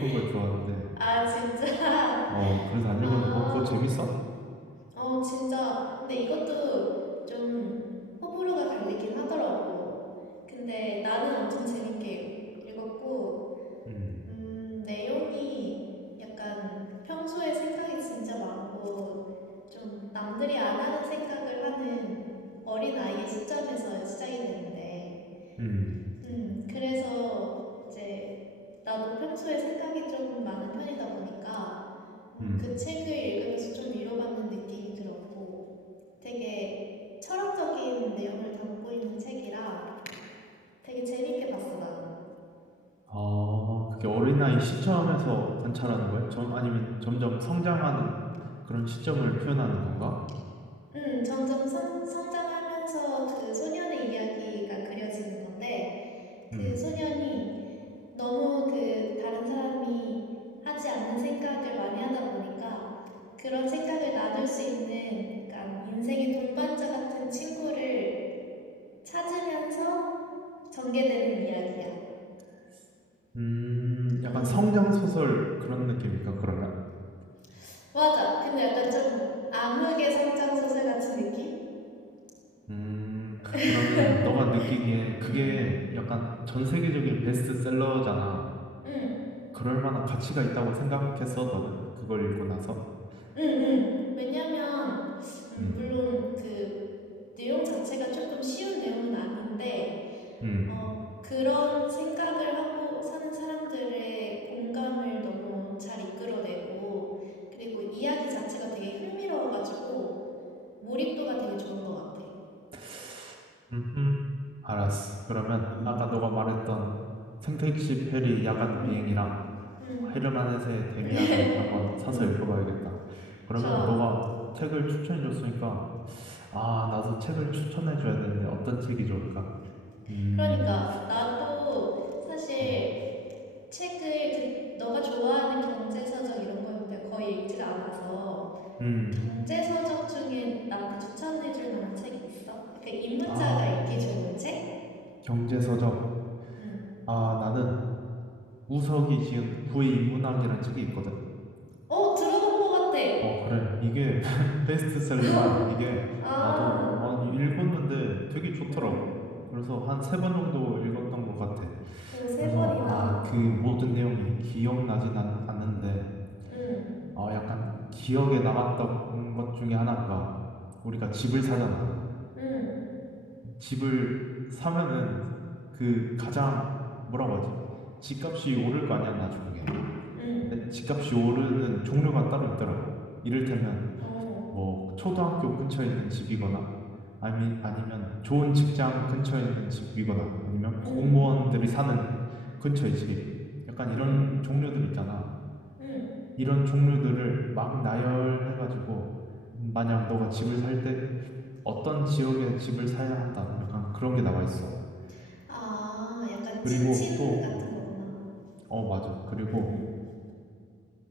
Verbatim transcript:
걸 좋아하는데. 아 진짜? 어 그래서 안 읽었는데 어, 그거 재밌어? 어 진짜 근데 이것도 좀 호불호가 갈리긴 하더라고. 근데 나는 엄청 재밌게 읽었고 음. 음, 내용이 약간 평소에 생각이 진짜 많고 좀 남들이 안 하는 생각을 하는 어린아이의 시점에서 시작이 되는데 음. 음, 그래서 이제 나도 평소에 생각이 좀 많은 편이다 보니까 음. 그 책을 읽으면서 좀 위로받는 느낌이 들었고 되게 철학적인 내용을 담고 있는 책이라 되게 재밌게 봤어 나는. 아 그게 어린아이 시점에서 관찰하는 거예요? 점, 아니면 점점 성장하는 그런 시점을 표현하는 건가? 음 점점 성, 성장하면서 그 소년의 이야기가 그려지는 건데 그 음. 소년이 너무 그 다른 사람이 하지 않는 생각을 많이 하다 보니까 그런 생각을 나눌 수 있는 그러니까 인생의 동반자 같은 친구를 찾으면서 전개되는 이야기야. 음, 약간 성장소설 그런 느낌일까 그러면? 맞아. 근데 약간 좀 암흑의 성장소설 같은 느낌? 음, 그러면 너가 느끼기에 그게 약간 전 세계적인 베스트셀러잖아. 응. 그럴 만한 가치가 있다고 생각했어 너는? 그걸 읽고 나서? 응, 응. 왜냐면 음. 물론 그 내용 자체가 조금 쉬운 내용은 아닌데 음. 어, 그런 생각을 하고 사는 사람들의 공감을 너무 잘 이끌어내고 그리고 이야기 자체가 되게 흥미로워가지고 몰입도가 되게 좋은 것 같아. 음, 알았어. 그러면 아까 너가 말했던 생택시 페리 야간 비행이랑 음. 헤르만헤세의 데미안을 한번 사서 읽어봐야겠다. 그러면 저... 너가 책을 추천해줬으니까 아 나도 책을 추천해줘야 되는데 어떤 책이 좋을까? 음... 그러니까 나도 사실 책을 너가 좋아하는 경제서적 이런 거 거의 읽지가 않아서 음. 경제서적 중에 나한테 추천해줄 만한 책이 있어? 그 입문자가 아... 읽기 좋은 책? 경제서적? 음. 아 나는 우석이 지은 구의 인문학이라는 책이 있거든. 어 들어본 것 같아. 어 그래 이게 베스트셀러야. 이게 아... 나도 많이 읽었는데 되게 좋더라고. 그래서 한 세 번 정도 읽었던 것 같아. 세 번이나. 아, 그 모든 내용이 기억나진 않는데 음. 아 약간 기억에 남았던 것 중에 하나가 우리가 집을 사잖아. 음. 집을 사면은 그 가장 뭐라고 하지? 집값이 오를 거 아니야 나중에. 음. 근데 집값이 오르는 종류가 따로 있더라고. 이를테면 어. 뭐 초등학교 근처에 있는 집이거나 아니, 아니면 좋은 직장 근처에 있는 집이거나 아니면 공무원들이 사는 근처의 집 약간 이런 종류들 있잖아. 음. 이런 종류들을 막 나열해가지고 만약 너가 집을 살 때 어떤 지역에 집을 사야 한다 약간 그런 게 나와 있어. 아 약간 그리고 또 같은 거구나. 어 맞아. 그리고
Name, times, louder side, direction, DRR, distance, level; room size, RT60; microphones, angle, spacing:
voice 1, 0.0-0.9 2.3-4.1 13.9-14.2 25.6-26.0 32.4-32.6 43.1-48.1 48.7-50.2 56.5-56.8 73.3-76.7 82.7-88.5 89.5-91.7 92.0-92.8 93.1-93.2 95.6-95.9 100.4-100.7 112.7-113.4 113.7-114.2 114.6-117.1 117.4-119.3 120.0-124.2 124.5-129.5 130.1-130.7 132.6-132.7 138.8-139.2 143.3-143.8 145.2-146.0 147.1-147.8 148.7-151.1 153.2-159.1 159.5-166.1 167.2-170.3 170.8-171.9 173.6-174.2 174.5-175.4 175.7-176.7 177.1-177.5 178.0-179.7 180.5-182.9 183.2-184.1 184.5-186.6 187.2-193.2 193.8-195.3 196.4-199.1 199.5-201.0 201.6-204.7 205.2-205.3 206.6-207.6 208.7-209.7, equal, 25° right, 2 dB, 2.2 m, -28 dB
voice 2, 1.0-2.7 2.9-3.8 4.9-6.9 7.3-7.8 8.2-9.9 10.5-12.2 12.6-13.3 14.2-15.8 16.2-19.2 19.7-22.3 22.7-25.2 26.2-27.5 27.9-28.3 28.9-31.8 32.3-35.6 36.2-36.7 37.2-39.8 40.8-42.1 50.9-55.9 56.5-57.5 58.1-60.2 60.6-62.9 63.4-68.1 69.1-70.0 70.7-71.9 74.2-74.8 77.5-81.5 83.4-84.1 84.6-84.7 85.2-85.6 88.8-89.2 93.3-96.7 97.4-100.2 100.7-101.0 101.2-107.1 107.5-110.1 110.8-112.3 115.7-116.0 118.7-119.0 119.8-120.2 121.0-121.5 122.0-122.3 123.6-123.9 130.1-132.9 133.7-134.5 134.7-138.4 139.2-144.6 146.6-146.8 151.9-153.2 155.2-155.5 156.2-157.0 158.7-159.0 162.1-163.3 166.4-168.1 169.8-170.1 172.4-172.8 179.6-179.8 180.1-180.5 184.0-184.5 190.8-191.3 193.9-194.2 195.8-196.1 205.5-207.4 207.6-208.2 209.5-209.9, equal, 40° left, -1 dB, 7.0 m, -31 dB
28.0 x 16.0 x 8.4 m, 2.4 s
head